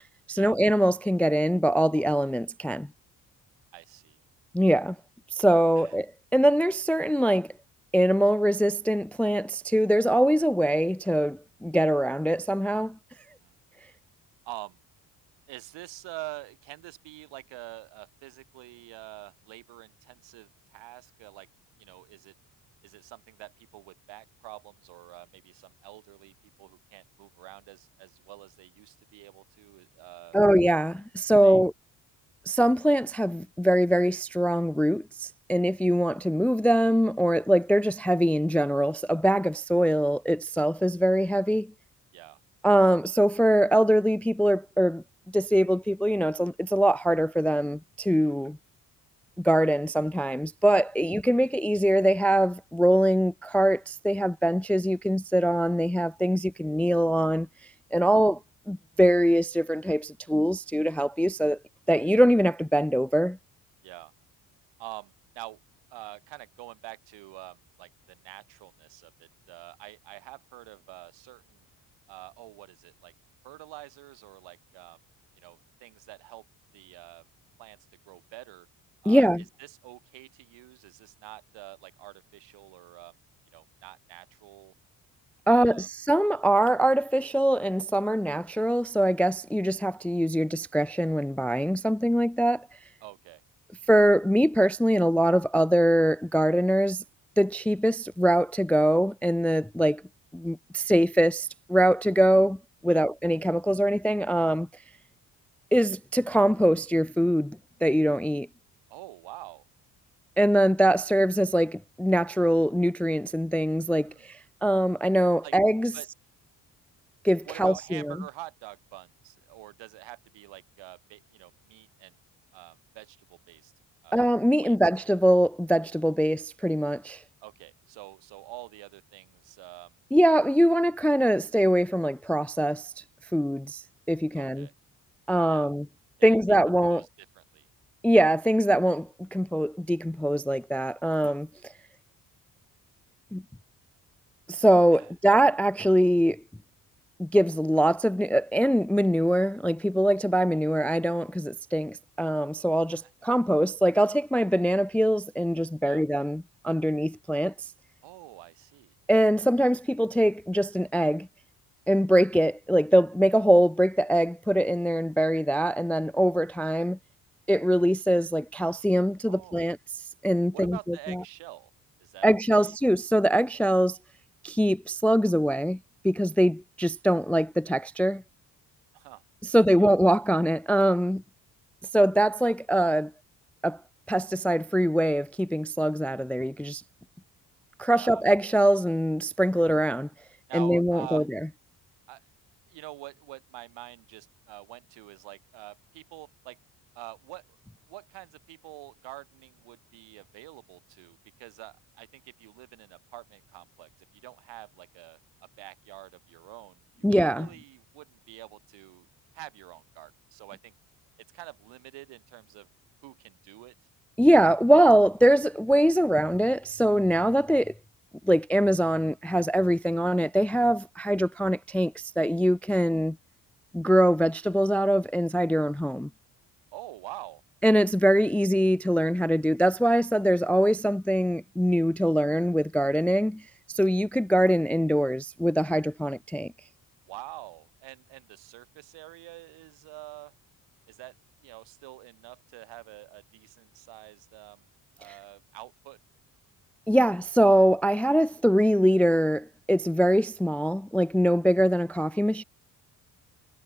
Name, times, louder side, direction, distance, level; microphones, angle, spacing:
voice 1, 0.3-2.9 4.5-5.0 5.3-7.5 7.9-13.0 30.3-31.7 32.5-41.7 42.6-45.0 45.3-48.6 49.4-57.5 57.9-58.4 58.7-61.6 61.9-63.4 79.1-79.4 85.5-92.7 93.9-97.0 97.4-100.0 100.3-104.7 105.7-108.5 110.4-115.9 117.2-118.1 124.1-127.2 130.1-132.9 133.3-134.7 135.3-135.9 136.2-137.0 138.0-141.5 143.3-143.4 144.5-146.4 147.2-157.5 159.1-161.3 161.9-167.0 167.5-169.8 170.2-171.2 172.2-174.0 174.4-175.8 176.0-178.2 179.4-181.2 181.9-183.1 183.6-183.8 184.1-186.8 187.8-190.1 190.5-191.4 207.0-207.5 214.2-217.7 218.2-223.2 223.7-226.1 227.6-233.4 233.7-236.5 246.9-252.4, equal, 5° left, 0.3 m, -23 dB
voice 2, 3.7-4.2 5.8-6.0 13.4-13.5 14.4-14.8 15.5-21.5 21.8-22.3 22.8-26.3 26.6-30.4 31.4-31.6 42.1-42.4 63.8-64.1 64.8-65.6 65.9-71.7 72.1-73.1 73.4-75.0 75.4-76.4 76.7-77.2 77.6-77.8 78.1-78.7 79.0-79.3 79.6-83.2 83.5-84.7 85.5-85.9 93.0-93.4 102.9-103.0 108.9-109.7 114.0-114.3 115.4-115.5 115.9-116.1 117.4-122.2 122.5-123.7 124.0-124.3 124.6-124.8 127.4-129.9 134.3-134.7 135.5-135.7 136.2-136.4 136.9-137.1 137.3-137.7 144.9-145.1 152.9-153.1 155.8-156.0 158.0-158.9 169.3-169.7 170.5-171.7 172.0-172.7 178.9-179.2 179.5-179.9 187.9-188.2 190.5-191.3 192.1-192.2 192.7-196.6 196.9-197.6 197.9-203.9 204.2-205.2 205.6-207.1 207.4-209.1 209.3-210.7 211.3-212.7 213.0-213.7 226.7-227.4 237.1-240.3 240.9-241.1 241.4-244.7 245.0-246.0, right 18 dB, 80° right, 3.0 m, -46 dB
supercardioid pair, 60°, 43 cm